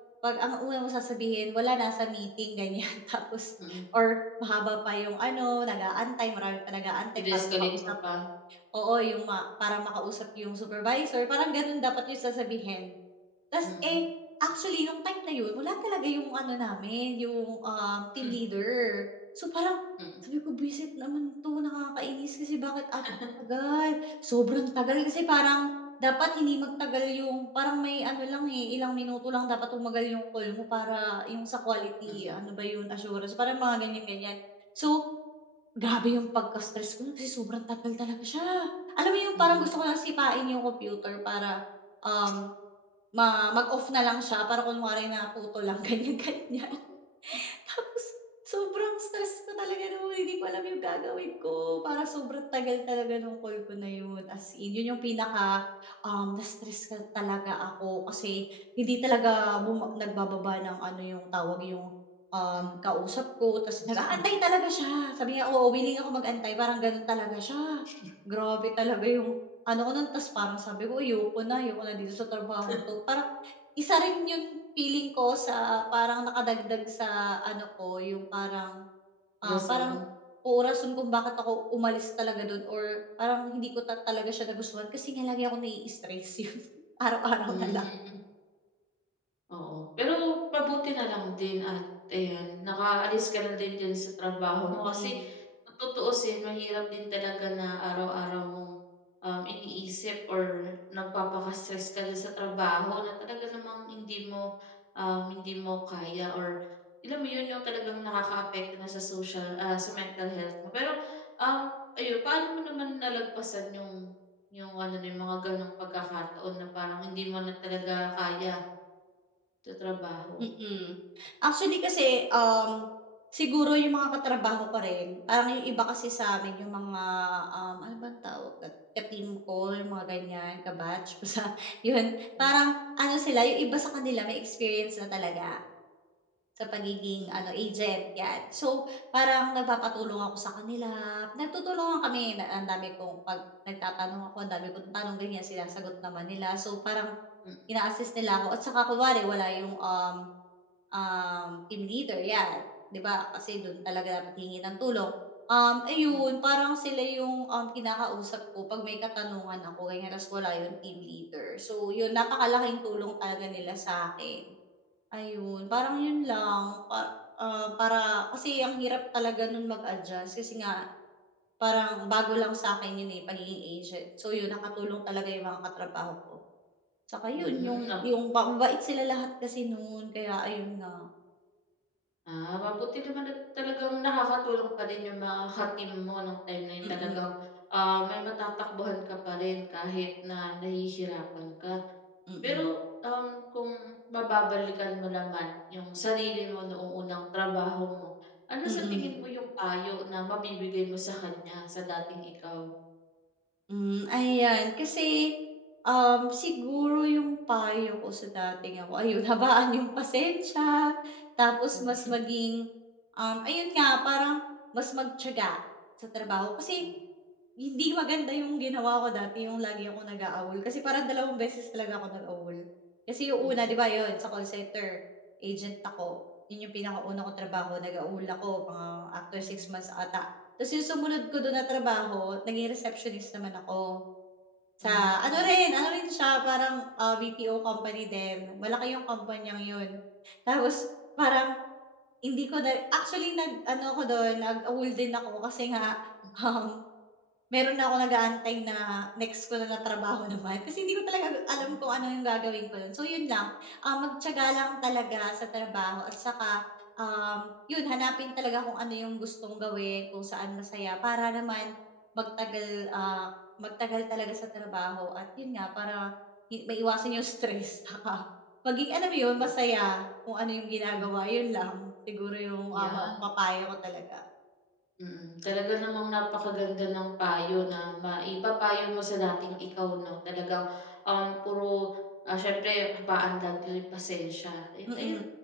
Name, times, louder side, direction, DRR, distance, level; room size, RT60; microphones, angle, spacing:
voice 1, 0.2-7.8 8.7-12.9 13.5-14.0 14.4-19.0 19.4-19.8 20.2-23.0 23.5-25.7 26.0-34.4 34.8-35.0 35.8-38.7 39.0-41.6 42.0-42.5 43.1-46.8 47.2-48.1 48.5-61.9 62.3-67.8 68.2-69.3 69.7-78.8 79.4-80.0 80.4-86.5 87.0-87.9 94.8-95.2 120.4-122.9 123.3-128.7 129.1-135.6 136.7-143.4 143.7-147.1 147.7-150.3 150.9-152.6 152.9-155.1 155.5-164.4 165.1-167.1 167.4-170.8 171.6-176.4 177.2-181.1 186.8-187.3 192.3-192.6 198.6-199.1 203.7-205.3 205.8-212.7 213.2-214.4 214.7-215.6 216.0-216.8 217.6-222.6 223.1-225.0 225.4-226.2 226.5-230.3 230.6-234.0 234.8-240.0 240.2-240.8 241.2-241.5 242.2-246.0 246.3-246.8 247.5-256.6 257.0-261.7 262.2-263.3 263.6-266.1 266.5-268.2 268.6-274.2 284.9-285.2, right 1 dB, 25° right, 2 dB, 1.1 m, -31 dB
voice 2, 7.2-7.7 8.0-8.2 13.6-14.0 18.1-18.3 20.0-20.1 22.9-23.3 32.1-32.3 62.5-62.7 68.0-68.1 72.6-72.8 79.4-80.0 87.5-88.2 89.5-91.8 92.1-95.4 95.8-98.8 99.2-106.6 107.0-111.7 112.0-114.1 114.5-118.6 119.6-120.4 137.2-137.5 147.4-147.5 177.3-178.0 182.3-187.3 187.7-191.8 192.4-198.1 198.5-202.7 223.4-223.5 229.4-229.7 234.8-235.4 251.7-252.0 270.9-271.1 272.7-273.2 275.0-281.9 282.2-285.2, left 2 dB, 40° left, -3 dB, 2.3 m, -33 dB
12.0 x 12.0 x 2.3 m, 1.4 s
head